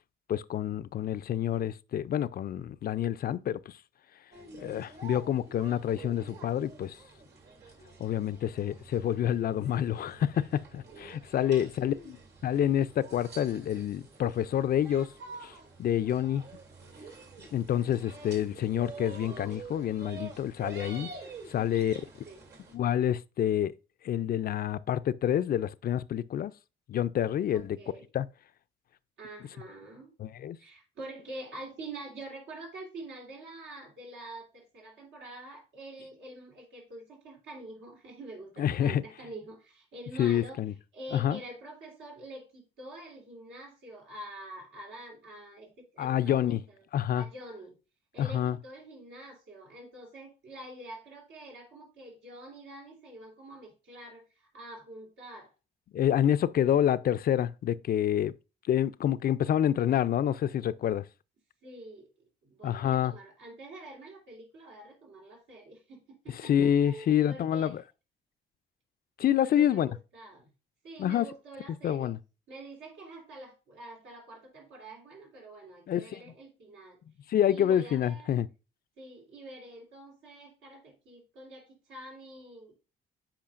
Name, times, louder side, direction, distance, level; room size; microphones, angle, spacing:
voice 1, 0.3-3.7 4.6-7.0 8.0-15.1 15.4-16.4 17.5-21.1 21.5-21.9 22.7-23.7 24.0-26.5 26.9-27.8 28.1-28.3 30.2-30.6 38.6-39.0 40.2-40.7 41.1-41.4 46.0-46.6 46.9-47.3 48.2-48.6 55.9-58.3 58.7-61.0 62.6-63.1 66.3-67.8 69.2-69.9 71.0-71.3 71.8-72.2 75.9-76.2 77.3-78.5, left 10 dB, 50° left, 0.4 m, -28 dB
sound 1, 4.3-22.7, right 3 dB, 60° right, 2.4 m, -48 dB
voice 2, 11.4-11.9 21.6-22.6 27.5-28.1 29.2-30.2 30.6-40.6 40.9-46.8 47.1-47.8 48.1-55.5 61.6-62.1 62.4-67.9 69.4-70.5 70.8-72.1 72.5-77.0 77.5-78.5 79.0-82.7, right 1 dB, 80° right, 3.0 m, -46 dB
8.7 x 5.0 x 2.5 m
cardioid pair, 90°, 20 cm